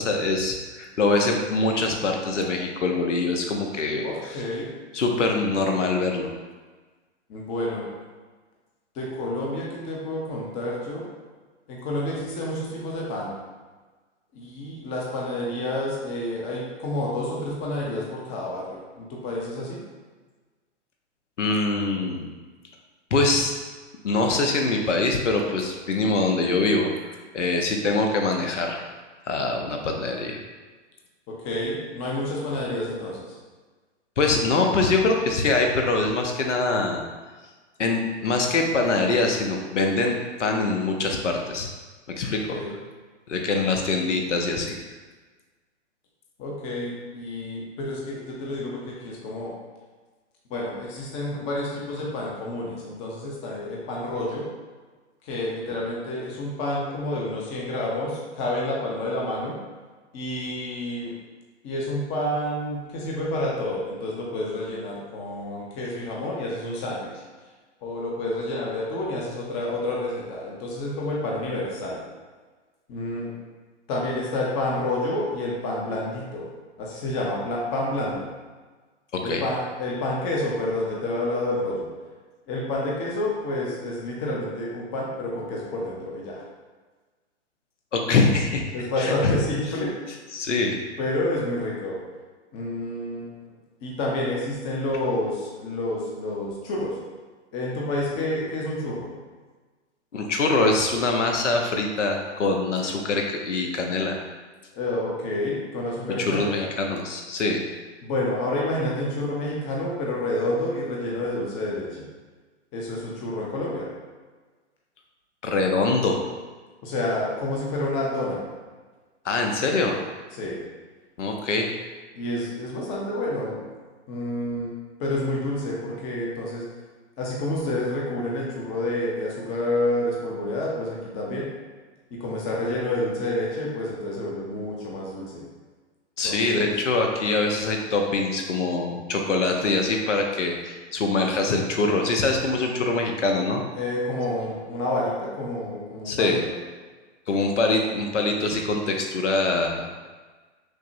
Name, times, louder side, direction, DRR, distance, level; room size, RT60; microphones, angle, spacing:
voice 1, 0.0-4.4 4.9-6.3 21.4-22.3 23.1-23.5 24.0-26.9 27.3-28.8 29.3-30.4 34.2-37.0 37.8-41.7 42.2-42.6 43.3-44.8 79.1-79.4 87.9-88.6 89.0-89.3 90.3-90.8 100.1-104.2 106.3-107.6 115.4-116.2 119.2-120.0 121.2-121.7 136.2-143.6 146.0-146.4 147.3-149.9, left 3 dB, 85° left, 2 dB, 0.7 m, -24 dB
voice 2, 4.0-4.7 7.3-7.9 8.9-11.0 11.7-13.4 14.3-19.8 31.3-33.3 42.3-42.7 46.4-49.5 50.5-54.4 55.2-59.6 60.1-61.1 61.6-67.2 67.8-72.0 72.9-73.3 73.9-76.5 76.8-78.2 79.2-81.9 82.5-86.4 88.7-89.9 91.0-92.0 92.5-93.5 93.8-96.9 97.5-99.1 104.7-106.7 108.0-112.0 112.7-113.9 116.8-118.4 120.3-120.6 122.1-123.6 124.1-124.7 125.0-126.6 127.2-131.5 132.1-135.4 136.2-136.7 143.7-146.4, left 1 dB, 15° left, -3 dB, 0.5 m, -29 dB
5.9 x 2.0 x 2.6 m, 1.3 s
hypercardioid pair, 125°, 36 cm